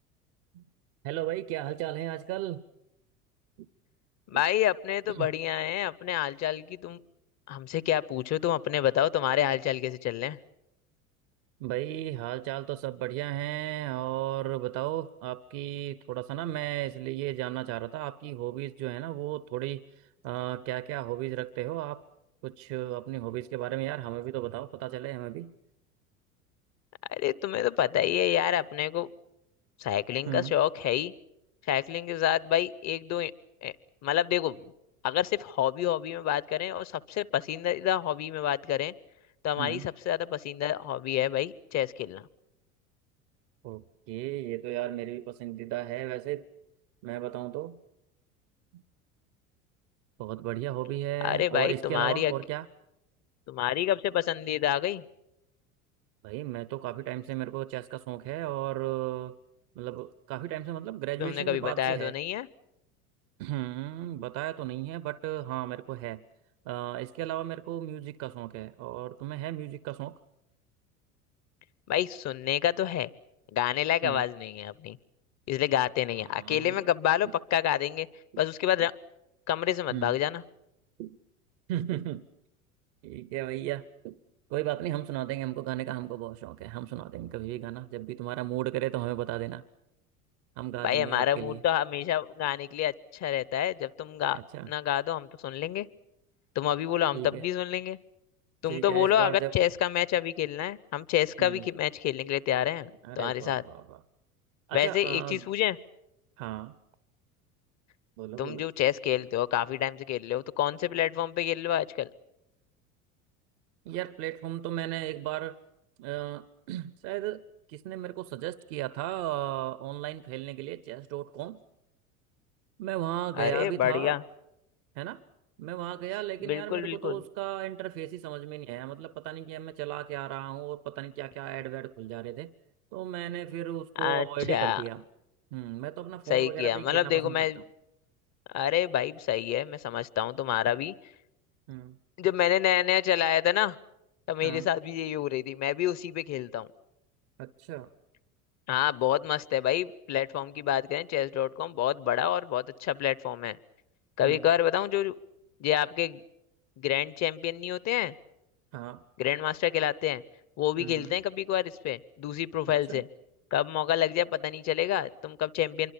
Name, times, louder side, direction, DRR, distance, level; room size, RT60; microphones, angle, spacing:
voice 1, 1.0-2.7 3.6-3.7 4.3-4.4 5.1-5.3 11.6-22.1 22.4-25.5 30.3-30.5 39.6-39.9 43.6-46.5 47.0-47.8 48.7-48.8 50.2-52.7 56.2-59.4 59.7-62.1 63.4-66.3 66.6-70.2 74.0-74.2 76.2-76.8 77.2-77.4 79.9-80.2 81.0-81.2 81.7-82.3 83.0-84.2 84.5-89.6 90.6-91.6 94.3-94.7 97.1-97.5 98.7-99.5 101.4-101.7 103.0-104.0 104.7-105.5 106.4-106.8 108.2-108.7 113.8-115.6 116.0-121.6 122.8-124.2 124.9-125.2 125.6-132.5 132.9-135.0 135.5-137.5 141.7-142.0 144.4-144.7 147.4-147.9 154.2-154.5 158.7-159.0 160.8-161.2 162.9-163.1, right 15 dB, 55° right, 16 dB, 1.0 m, -35 dB
voice 2, 4.3-7.0 7.5-10.4 27.1-29.1 29.8-31.1 31.7-33.3 33.6-33.7 34.0-34.6 35.0-38.9 39.4-42.2 51.2-52.3 53.5-55.0 61.2-62.5 71.9-73.1 73.5-75.0 75.5-78.1 78.4-78.9 79.5-80.4 90.8-92.9 93.2-94.4 94.7-95.9 96.5-98.0 98.6-102.9 103.2-103.6 104.7-105.8 108.4-112.1 123.4-124.2 126.4-127.2 134.0-134.8 136.3-137.6 138.5-140.9 142.2-143.8 144.3-146.7 148.7-153.6 154.2-155.1 155.6-156.2 156.8-158.1 159.2-160.2 160.6-163.1 163.5-165.9, left 12 dB, 40° left, 21 dB, 1.0 m, -28 dB
26.0 x 24.0 x 7.3 m, 0.86 s
hypercardioid pair, 75°, 42 cm